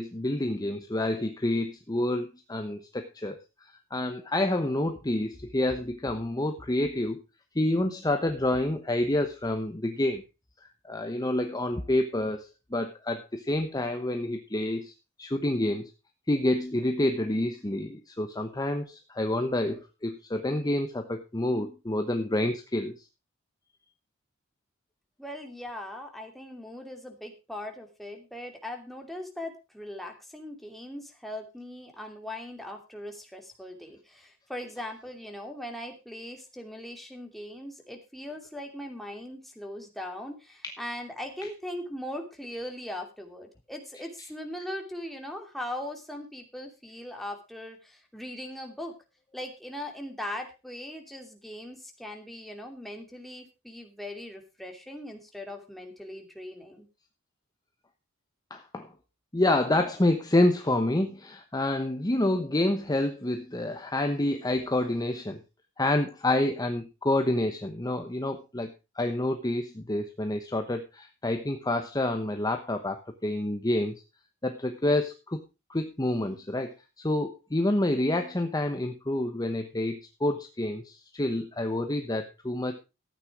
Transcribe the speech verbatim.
building games where he creates worlds and structures. And I have noticed he has become more creative. He even started drawing ideas from the game, uh, you know, like on papers. But at the same time, when he plays shooting games, he gets irritated easily. So sometimes I wonder if, if certain games affect mood more than brain skills. Well, yeah, I think mood is a big part of it, but I've noticed that relaxing games help me unwind after a stressful day. For example, you know, when I play stimulation games, it feels like my mind slows down and I can think more clearly afterward. It's it's similar to, you know, how some people feel after reading a book. Like in a in that way, just games can be, you know, mentally be very refreshing instead of mentally draining. Yeah, that makes sense for me. And you know, games help with uh, handy eye coordination, hand eye and coordination. No, you know, like I noticed this when I started typing faster on my laptop after playing games that requires quick, quick movements, right? So even my reaction time improved when I played sports games. Still, I worry that too much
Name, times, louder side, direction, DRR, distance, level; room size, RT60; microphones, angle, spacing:
voice 1, 0.0-3.4 3.9-7.2 7.5-10.2 10.9-14.9 15.2-15.9 16.3-23.0 58.5-58.9 59.3-65.4 65.8-73.9 74.4-75.4 75.7-82.8, left 1 dB, 20° left, 6 dB, 1.0 m, -28 dB
voice 2, 25.2-48.9 49.3-56.9, left 1 dB, ahead, 2 dB, 2.6 m, -40 dB
13.5 x 9.0 x 4.8 m, 0.29 s
head